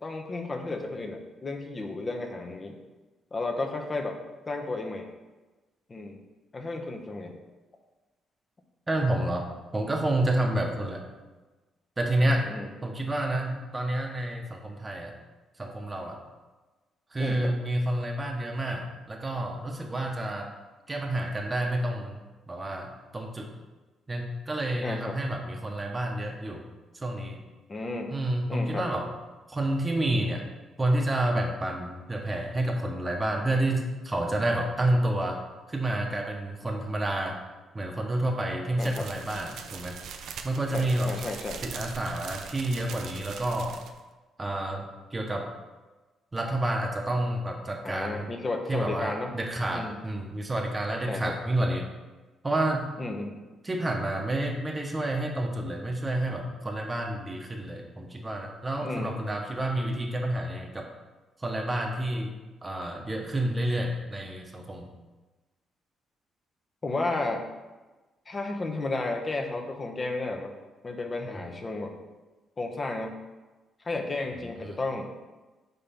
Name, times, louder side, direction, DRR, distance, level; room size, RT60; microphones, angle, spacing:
voice 1, 0.0-2.8 3.3-4.2 4.5-5.1 5.9-6.2 6.5-7.4 10.5-10.7 12.2-12.7 17.2-17.5 24.8-25.2 27.7-28.1 28.5-28.9 38.8-39.1 40.7-41.6 47.8-49.3 49.7-50.0 51.1-51.4 53.0-53.4 58.8-59.1 66.8-67.5 68.3-70.5 70.8-72.0 72.6-73.2 73.8-75.1, left 2 dB, 30° left, 2 dB, 0.9 m, -33 dB
voice 2, 8.9-9.5 9.7-11.0 12.0-12.5 12.8-15.1 15.6-16.2 17.1-20.5 20.9-22.2 22.5-23.5 24.1-26.6 26.9-27.4 28.1-29.1 29.5-30.5 30.8-35.4 35.7-37.4 37.7-40.0 40.4-41.1 41.6-43.8 44.4-44.8 45.1-45.5 46.3-48.3 48.7-51.9 52.4-52.9 53.6-60.9 61.4-62.3 62.6-64.9 71.3-71.5 74.6-74.8, right 1 dB, 20° right, 1 dB, 1.0 m, -29 dB
sound 1, 38.8-44.0, right 6 dB, 75° right, 0.5 m, -42 dB
5.4 x 3.8 x 5.7 m, 1.2 s
cardioid pair, 90°, 0 cm